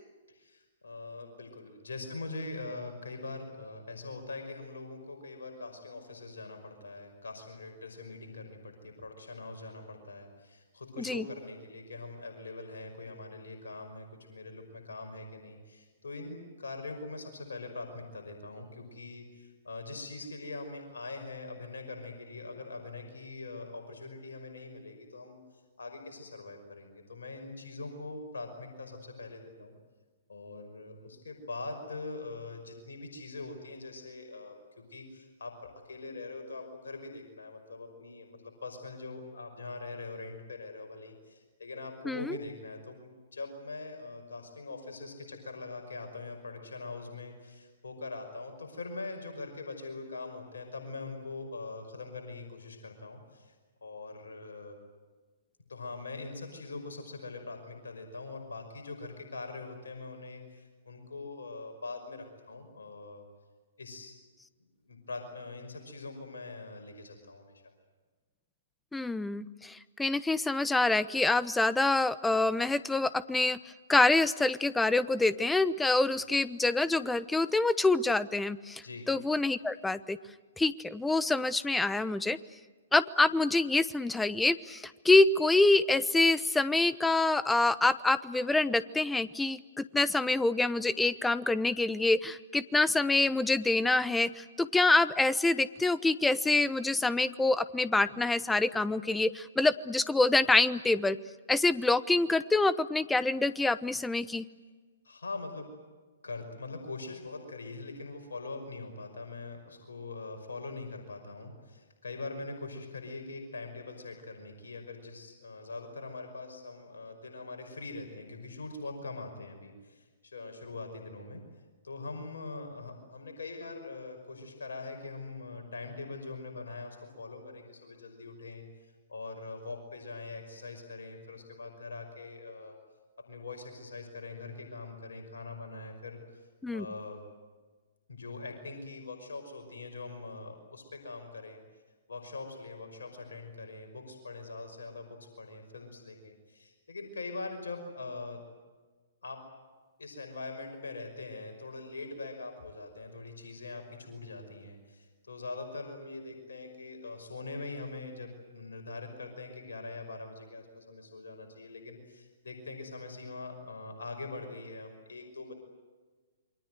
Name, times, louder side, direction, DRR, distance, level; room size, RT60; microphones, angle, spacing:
voice 1, 0.3-25.4 25.8-29.8 30.3-53.5 53.8-54.8 55.7-63.2 63.8-64.2 64.8-67.6 76.1-76.2 78.8-79.1 105.0-105.7 106.2-121.4 121.8-128.6 129.1-132.8 133.3-136.4 136.7-137.2 138.1-141.6 142.1-148.4 149.2-149.4 150.0-165.5, left 3 dB, 70° left, 5 dB, 5.6 m, -42 dB
voice 2, 42.0-42.4 68.9-73.6 73.9-78.8 79.1-80.2 80.6-82.4 82.9-101.2 101.5-104.5 136.6-136.9, left 2 dB, 5° left, 17 dB, 0.9 m, -26 dB
28.5 x 24.0 x 7.9 m, 1.4 s
figure-of-eight pair, 120°, 0 cm